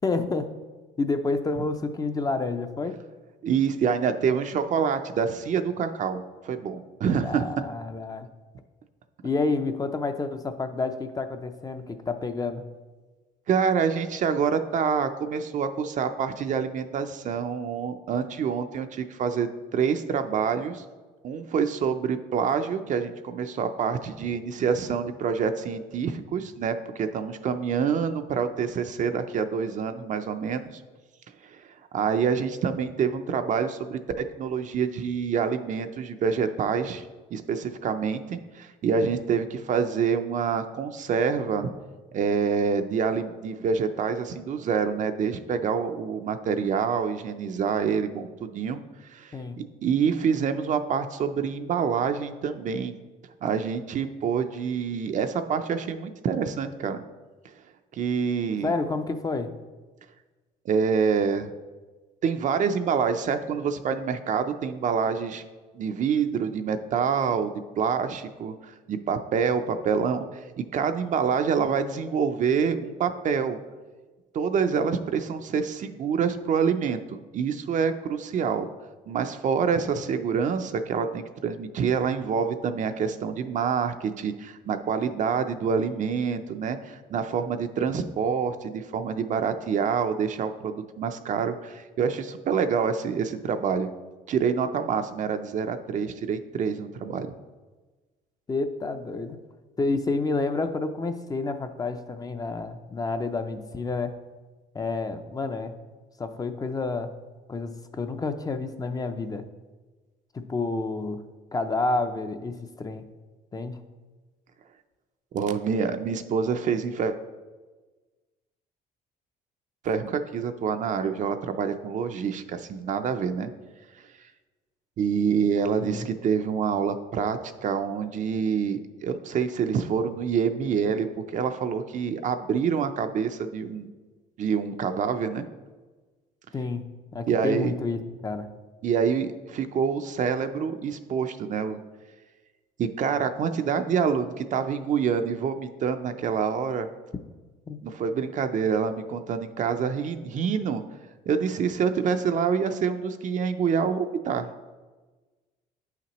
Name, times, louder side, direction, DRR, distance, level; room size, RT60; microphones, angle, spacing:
voice 1, 0.0-0.5 1.0-3.0 7.2-8.3 9.2-12.6 49.3-49.6 58.6-59.5 98.5-99.4 99.8-104.2 104.7-105.8 106.2-107.1 107.5-109.4 110.3-111.3 111.5-113.1 113.5-113.8 125.8-126.0 136.5-138.5 147.7-147.8, left 3 dB, 20° left, 7 dB, 0.5 m, -29 dB
voice 2, 3.4-7.5 13.5-20.8 21.2-30.8 31.5-37.0 37.3-41.7 42.1-48.8 49.1-49.3 49.8-52.9 53.4-57.0 57.9-58.7 60.7-61.5 62.2-65.4 65.7-70.2 70.6-73.6 74.3-78.7 79.1-93.9 94.3-97.4 115.3-117.2 119.8-123.5 125.0-133.9 134.4-135.4 137.3-137.7 138.8-141.8 142.8-146.9 147.8-150.8 151.3-154.5, right 6 dB, 50° right, 8 dB, 0.5 m, -26 dB
9.1 x 5.8 x 3.0 m, 1.3 s
cardioid pair, 110°, 17 cm